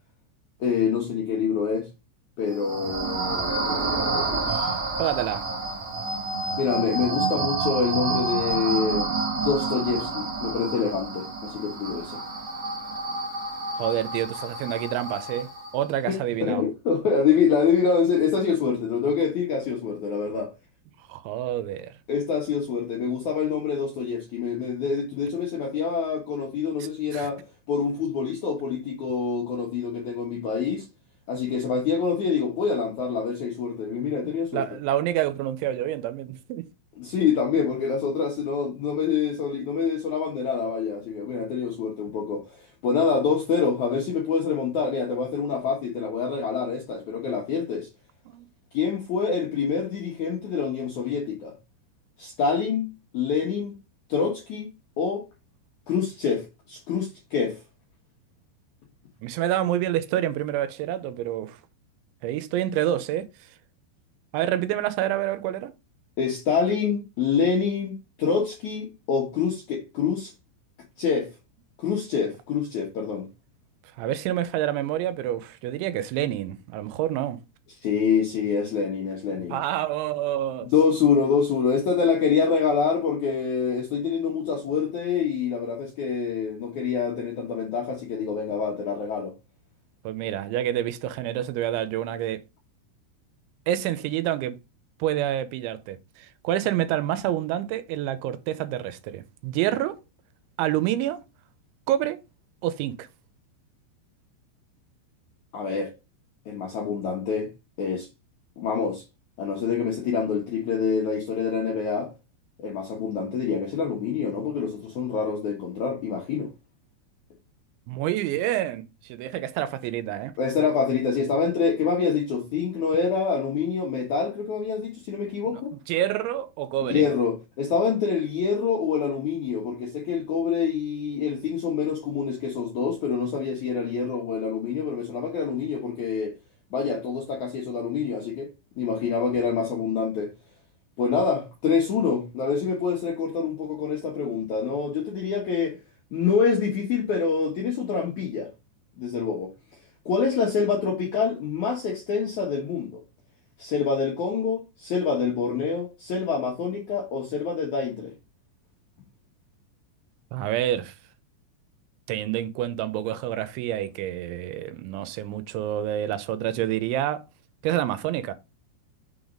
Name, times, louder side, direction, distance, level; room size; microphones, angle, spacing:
voice 1, 0.6-1.9 2.4-4.8 6.5-12.2 16.1-20.5 22.1-30.9 31.3-34.6 37.0-47.9 48.7-51.5 52.2-53.7 54.1-54.7 55.0-55.3 55.9-57.6 66.2-70.3 71.0-71.3 71.8-73.3 77.8-79.6 80.6-89.3 105.5-105.9 106.5-107.5 107.8-108.1 108.6-109.0 109.4-112.1 112.6-116.5 120.4-125.8 126.8-136.3 136.7-140.3 141.0-145.8 146.1-148.5 149.0-149.5 150.1-153.0 153.6-158.1, left 6 dB, 75° left, 1.7 m, -26 dB
sound 1, 2.5-15.9, right 3 dB, 65° right, 1.2 m, -29 dB
voice 2, 5.0-5.5 13.8-16.7 21.1-21.9 27.1-27.3 34.5-36.7 48.3-48.5 59.2-61.6 62.2-63.3 64.3-65.7 74.0-77.4 79.5-80.7 90.0-92.4 93.7-94.6 95.0-100.0 100.6-101.2 101.9-102.2 102.6-103.1 117.9-120.3 125.4-127.1 160.3-160.9 162.1-167.3 167.6-168.3, right 12 dB, 85° right, 3.1 m, -28 dB
6.6 x 4.0 x 5.0 m
omnidirectional pair, 5.3 m